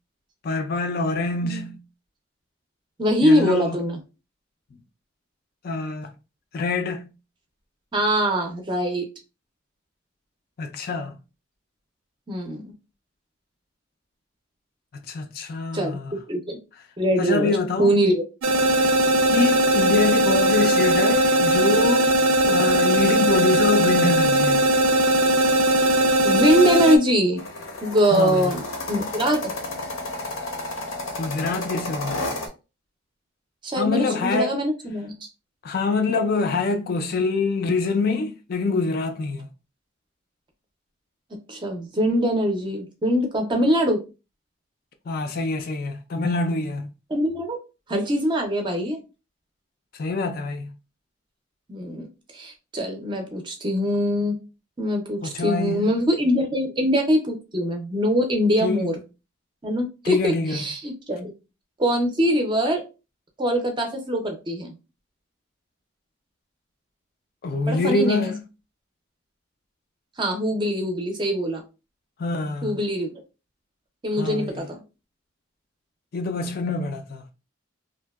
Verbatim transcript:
Purple, orange, वही नहीं yellow, बोला तूने। रेड। हाँ राइट। अच्छा हम्म। अच्छा अच्छा। चल ठीक है। रेड अच्छा, अभी रिवर्स बताओ खून ही रिवर्स। कि इंडिया की कौन सी स्टेट है जो leading producer of wind energy है। Wind energy. हाँ भाई। गुजरात। गुजरात कैसे होगा। हाँ शायद मैंने मतलब है। मुझे लगा मैंने सुना है। हाँ मतलब है कोस्टल रीजन में ही, लेकिन गुजरात नहीं है। अच्छा विंड एनर्जी। विंड का तमिलनाडु। हाँ सही है सही है, तमिलनाडु ही है। तमिलनाडु हर चीज में आ गया भाई ये। सही बात है भाई। हम्म। चल मैं पूछती हूँ। मैं पूछती पूछो भाई। हूँ मैं भी इंडिया का ही इंडिया का ही पूछती हूँ मैं। नो इंडिया ठीक। मोर। है ना। ठीक है ठीक है। चल। कौन सी रिवर कोलकाता से फ्लो करती है। बड़ा हुगली फनी नेम रिवर। है इसका। हाँ हुगली हुगली सही बोला। हाँ। हुगली रिवर। ये हाँ मुझे नहीं भाई, पता था। ये तो बचपन में पढ़ा था।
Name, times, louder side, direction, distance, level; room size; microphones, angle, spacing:
voice 1, 0.4-1.8 3.2-3.8 5.6-6.1 6.5-7.1 10.6-11.1 15.1-16.2 17.2-18.0 19.3-22.1 22.4-24.6 28.1-28.5 31.1-32.3 33.8-34.5 35.6-39.5 45.1-46.9 49.9-50.7 55.2-55.9 58.6-58.9 60.0-60.6 67.4-68.4 72.2-72.8 74.2-74.6 76.1-77.2, left 3 dB, 45° left, 0.3 m, -25 dB
voice 2, 3.0-4.0 7.9-9.1 12.3-12.6 15.7-16.0 16.3-16.6 17.0-17.5 17.8-18.2 26.2-27.4 27.8-28.6 28.9-29.4 33.6-35.1 41.5-44.0 47.1-47.6 47.9-49.0 51.7-52.1 52.3-54.4 54.8-59.0 59.6-61.3 61.8-62.8 63.4-64.7 67.7-68.3 70.2-71.6 72.6-73.2 74.0-74.8, equal, 25° right, 0.4 m, -23 dB
sound 1, 18.4-27.0, right 1 dB, 85° right, 0.4 m, -19 dB
sound 2, 27.4-32.5, left 2 dB, 85° left, 0.7 m, -32 dB
2.6 x 2.1 x 2.2 m
head